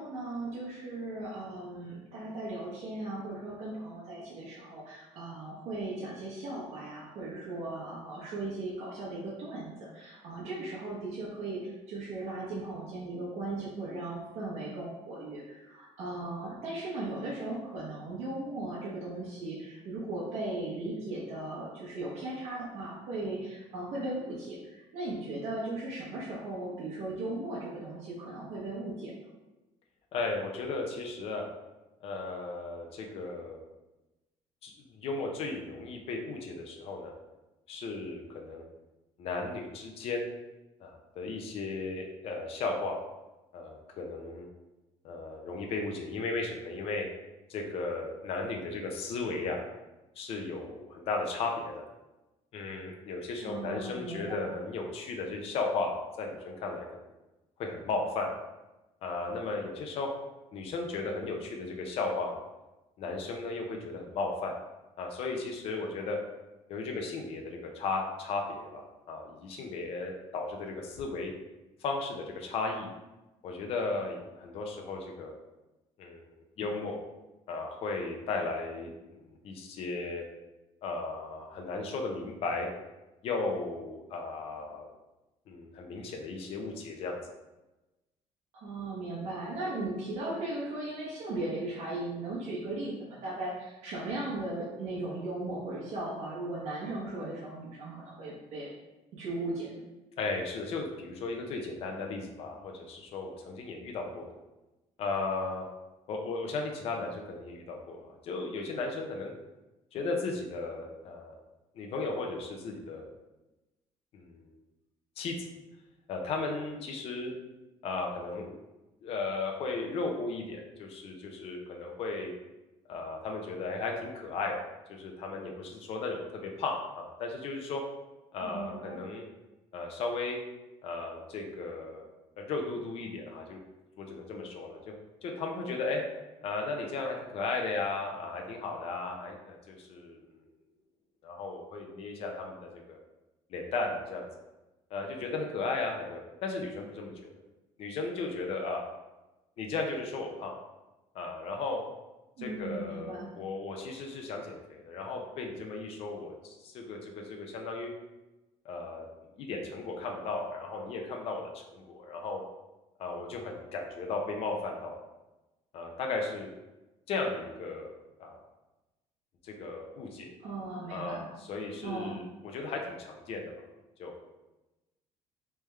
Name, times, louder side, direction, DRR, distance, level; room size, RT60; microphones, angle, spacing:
voice 1, 0.0-29.1 53.4-54.5 88.5-98.7 99.2-99.7 128.4-129.0 152.4-153.3 170.4-171.2 171.8-172.1, right 2 dB, 65° right, -6 dB, 1.1 m, -37 dB
voice 2, 30.1-31.4 32.0-33.6 34.6-37.1 37.7-38.6 39.2-40.2 40.8-43.0 43.5-44.5 45.0-47.1 47.5-49.6 50.2-51.8 52.5-56.9 57.6-58.3 59.0-60.1 60.5-62.4 63.0-64.5 65.0-66.2 66.7-71.3 71.8-72.9 73.4-75.3 76.0-76.2 76.6-77.0 77.5-80.2 80.8-82.7 83.2-84.9 85.5-87.2 100.2-104.3 105.0-105.7 106.1-109.3 109.9-111.3 111.7-113.1 114.1-114.5 115.2-115.5 116.1-117.3 117.8-118.5 119.0-122.3 122.9-124.6 124.9-127.9 128.3-129.2 129.7-130.4 130.8-132.0 132.4-133.6 134.0-134.9 135.2-136.1 136.4-140.4 141.2-143.0 143.5-144.3 144.9-147.3 147.8-148.8 149.6-150.5 151.1-151.8 152.4-157.9 158.6-159.1 159.4-162.4 163.0-165.0 165.7-166.5 167.1-167.9 168.2-168.4 169.4-170.3 170.9-173.5 174.0-174.1, left 3 dB, 55° left, 2 dB, 0.6 m, -35 dB
3.4 x 3.3 x 3.2 m, 1.0 s
cardioid pair, 155°, 12 cm